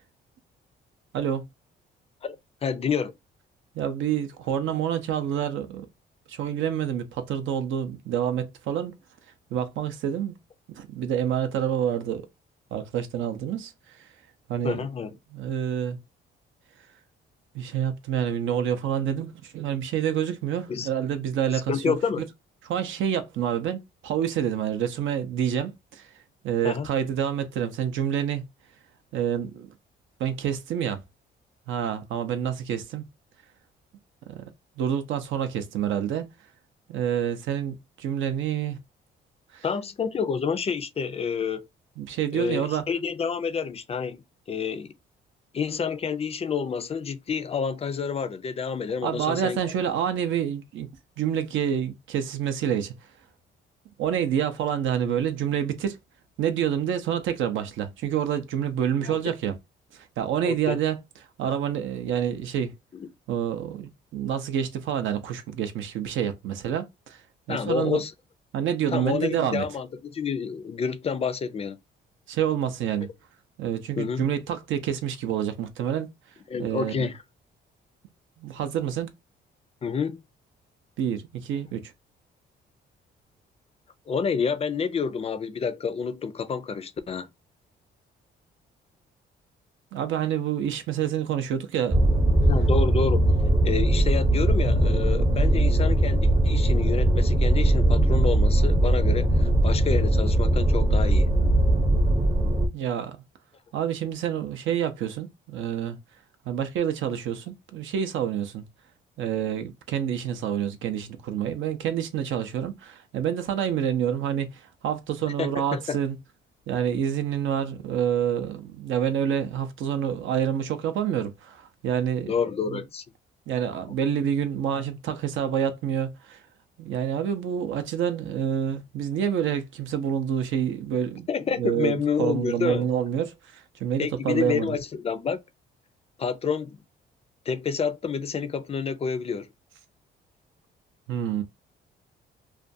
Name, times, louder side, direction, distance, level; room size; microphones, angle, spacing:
voice 1, 2.6-3.1 14.6-15.1 20.7-20.9 21.7-22.2 26.6-26.9 39.6-41.7 42.3-44.2 44.5-44.9 45.5-49.7 59.0-59.2 60.4-60.8 62.9-63.1 67.5-68.1 68.9-71.8 74.0-74.3 76.5-77.2 79.8-80.2 84.1-87.3 92.4-93.3 93.6-101.3 115.4-116.0 122.3-123.0 131.3-132.9 134.0-135.4 136.2-136.8 137.5-139.5, left 6 dB, 30° left, 0.4 m, -29 dB
voice 2, 3.7-5.9 6.3-9.0 9.5-10.3 10.7-12.3 12.7-14.1 14.5-14.9 15.3-16.0 17.5-22.0 22.6-26.1 26.4-28.4 29.1-29.7 30.2-31.0 31.7-33.0 34.3-34.5 34.8-36.3 36.9-38.8 39.5-39.6 42.0-42.9 49.0-50.9 51.2-52.9 54.0-56.0 56.4-59.6 59.9-61.0 61.4-62.7 63.3-67.2 67.5-68.0 68.5-69.6 72.3-73.1 73.6-76.1 76.6-77.1 78.4-79.1 81.0-81.9 89.9-92.3 102.7-103.2 103.7-106.0 106.5-108.6 109.2-116.2 116.7-122.3 122.7-122.8 123.5-126.4 126.8-131.3 131.6-134.8 141.1-141.4, right 9 dB, 75° right, 0.5 m, -28 dB
sound 1, 91.9-102.7, right 1 dB, 25° right, 0.6 m, -20 dB
2.4 x 2.2 x 2.5 m
cardioid pair, 90°, 20 cm